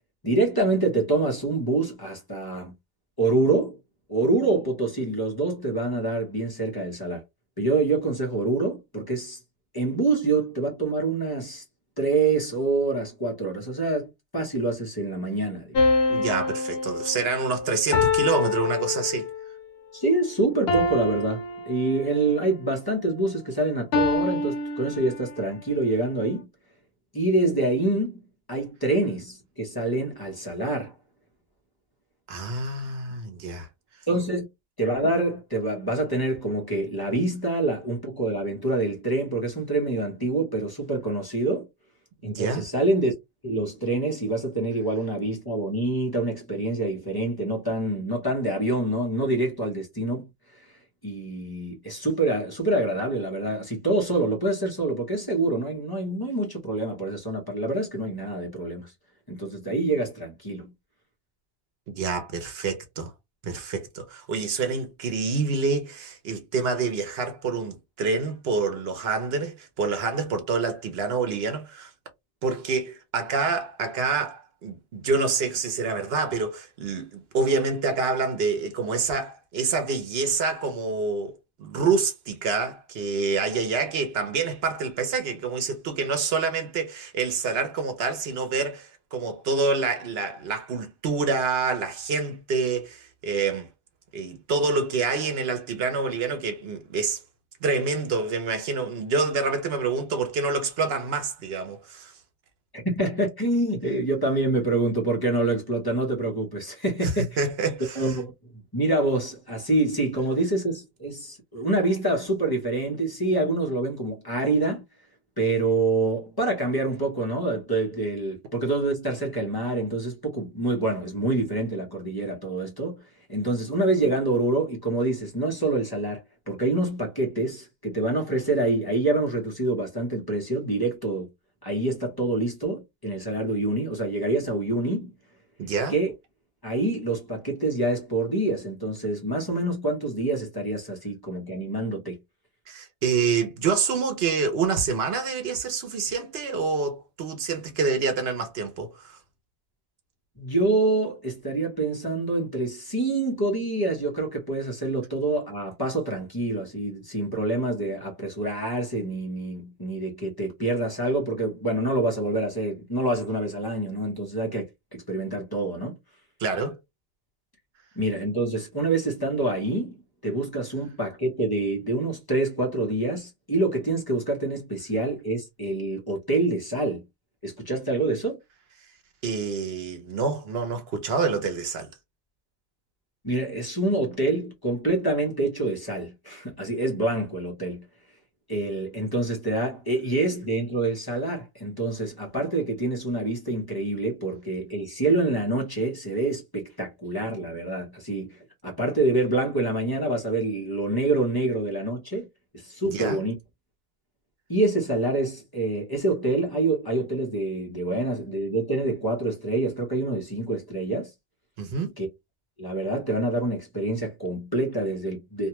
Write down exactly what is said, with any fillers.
Directamente te tomas un bus hasta Oruro, Oruro o Potosí, los dos te van a dar bien cerca del Salar. Pero yo, yo aconsejo Oruro porque es en bus yo te va a tomar unas tres horas, cuatro horas, o sea, fácil lo haces en la mañana, digamos. Ya, perfecto. Serán unos trescientos kilómetros, una cosa así. Sí, es súper poco, la verdad. Y el- hay bastantes buses que salen a toda hora, entonces con eso ya estás tranquilo llegando ahí. Y desde ahí hay trenes que salen al Salar. Ah, ya. Entonces, te va a dar, te va- vas a tener como que la vista, la- un poco de la aventura del tren, porque es un tren medio antiguo, pero súper conocido. Entonces, ¿Ya? salen de los trenes y vas a tener igual una vista bonita, una experiencia diferente, no tan, no tan de avión, ¿no? No directo al destino. Y es súper, a- súper agradable, la verdad. Así todo solo, lo puedes hacer solo, porque es seguro, no hay, no hay, no hay mucho problema por esa zona. La verdad es que no hay nada de problemas. Entonces, de ahí llegas tranquilo. Ya, perfecto, perfecto. Oye, suena increíble el tema de viajar por un tren por los Andes, por los Andes, por todo el altiplano boliviano. Porque acá, acá, yo no sé si será verdad, pero l- obviamente acá hablan de eh, como esa, esa belleza como rústica que hay allá, que también es parte del paisaje, como dices tú, que no es solamente el salar como tal, sino ver como toda la, la, la cultura, la gente, eh, y todo lo que hay en el altiplano boliviano, que mm, es tremendo, me imagino. Yo de repente me pregunto por qué no lo explotan más, digamos. Eh, Yo también me pregunto por qué no lo explota, no te preocupes. Pero mira vos, así, sí, como dices, es, es una vista súper diferente. Sí, algunos lo ven como árida, pero para cambiar un poco, ¿no? De- de- del- porque todo debe estar cerca del mar, entonces es poco, muy bueno, es muy diferente la cordillera, todo esto. Entonces, una vez llegando a Oruro, y como dices, no es solo el salar, porque hay unos paquetes que te van a ofrecer ahí, ahí ya hemos reducido bastante el precio, directo. Ahí está todo listo en el Salar de Uyuni, o sea, llegarías a Uyuni, ¿Ya? que ahí los paquetes ya es por días, entonces, más o menos cuántos días estarías así como que animándote. Eh, yo asumo que una semana debería ser suficiente o tú sientes que debería tener más tiempo. Yo estaría pensando entre cinco días, yo creo que puedes hacerlo todo a paso tranquilo, así, sin problemas de apresurarse ni, ni, ni de que te pierdas algo, porque, bueno, no lo vas a volver a hacer, no lo haces una vez al año, ¿no? Entonces hay que experimentar todo, ¿no? Claro. Mira, entonces, una vez estando ahí, te buscas un paquete de, de unos tres, cuatro días y lo que tienes que buscarte en especial es el Hotel de Sal. ¿Escuchaste algo de eso? Eh, no, no, no he escuchado del Hotel de Sal. Mira, es un hotel completamente hecho de sal. Así, es blanco el hotel. El- entonces te da, e- y es dentro del salar. Entonces, aparte de que tienes una vista increíble, porque el cielo en la noche se ve espectacular, la verdad. Así, aparte de ver blanco en la mañana, vas a ver lo negro, negro de la noche. Es súper ¿Ya? bonito. Y ese salar es, eh, ese hotel, hay, ho- hay hoteles de, de buenas, de, de hoteles de cuatro estrellas, creo que hay uno de cinco estrellas, Ujú. que la verdad te van a dar una experiencia completa desde el, de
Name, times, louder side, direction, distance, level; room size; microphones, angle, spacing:
voice 1, 0.2-2.7 3.2-3.8 4.1-7.2 7.6-9.4 9.7-11.6 12.0-15.8 19.9-26.5 27.1-28.2 28.5-30.9 34.1-34.4 34.8-41.7 42.2-43.1 43.4-50.3 51.0-58.9 59.3-60.7 102.7-107.5 107.9-108.3 108.7-114.8 115.4-123.0 123.3-131.3 131.6-135.1 135.9-136.1 136.6-142.2 150.4-164.7 164.9-166.0 168.0-170.0 170.2-177.0 177.4-178.4 183.2-187.8 188.5-198.4 198.6-202.3 202.6-203.3 204.5-211.1 212.0-212.1 212.6-215.5, right 2 dB, 25° left, 0.9 m, -26 dB
sound 1, 15.7-19.5 20.7-22.3 23.9-25.5, left 3 dB, 85° left, 0.9 m, -26 dB
voice 2, 16.1-19.3 32.3-33.7 42.2-42.6 61.9-63.1 63.4-71.9 72.4-93.7 94.1-97.2 97.6-102.1 107.0-108.1 135.6-136.0 142.7-149.2 166.4-166.8 179.2-181.9 202.9-203.2 211.6-211.9, right 4 dB, 75° right, 0.9 m, -27 dB
2.5 x 2.2 x 2.9 m
omnidirectional pair, 1.0 m